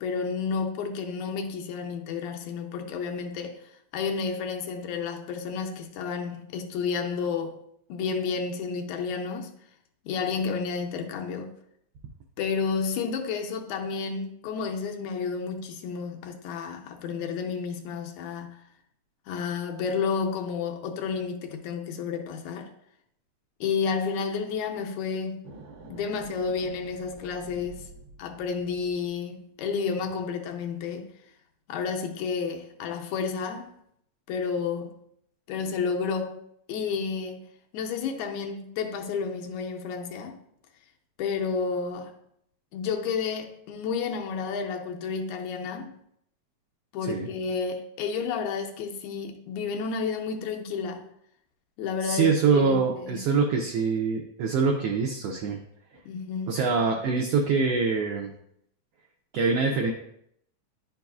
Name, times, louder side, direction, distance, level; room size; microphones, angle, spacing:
voice 1, 0.0-3.6 3.9-7.6 7.9-9.5 10.1-11.6 12.4-18.6 19.3-22.7 23.6-25.4 25.9-27.9 28.2-31.1 31.7-33.7 34.3-35.0 35.5-36.4 36.7-37.5 37.7-40.4 41.2-42.2 42.7-45.9 46.9-51.1 51.8-53.2 56.1-56.6, left 5 dB, 85° left, 2.0 m, -31 dB
sound 1, 25.4-29.2, right 2 dB, 65° right, 1.5 m, -48 dB
voice 2, 52.0-55.6 56.5-58.3 59.3-59.9, right 5 dB, 85° right, 1.4 m, -24 dB
10.5 x 4.7 x 2.4 m
omnidirectional pair, 3.4 m